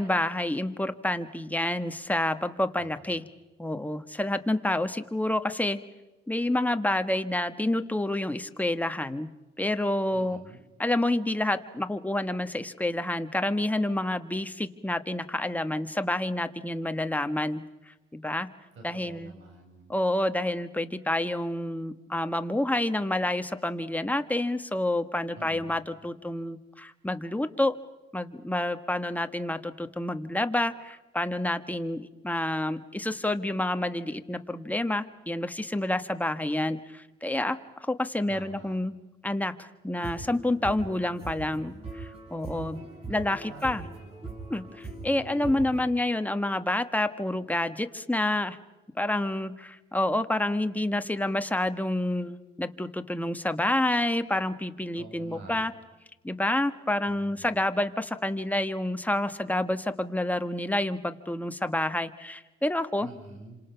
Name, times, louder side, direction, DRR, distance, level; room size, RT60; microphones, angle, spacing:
voice 1, 0.0-3.2 3.6-5.8 6.3-9.3 9.6-10.4 10.8-18.5 18.8-19.3 19.9-27.7 28.1-39.0 39.2-42.8 43.1-43.8 44.5-48.6 49.0-55.7 56.2-63.1, left 1 dB, 10° left, 8 dB, 1.4 m, -28 dB
voice 2, 2.8-3.2 10.1-10.6 18.7-19.9 25.4-25.8 38.3-38.8 42.5-44.5 45.2-45.7 54.9-55.7 57.1-57.5 63.0-63.6, right 3 dB, 75° right, 3 dB, 7.5 m, -48 dB
sound 1, 40.0-45.9, right 3 dB, 30° right, 7.4 m, -41 dB
29.0 x 26.5 x 5.8 m, 1.1 s
cardioid pair, 90°, 20 cm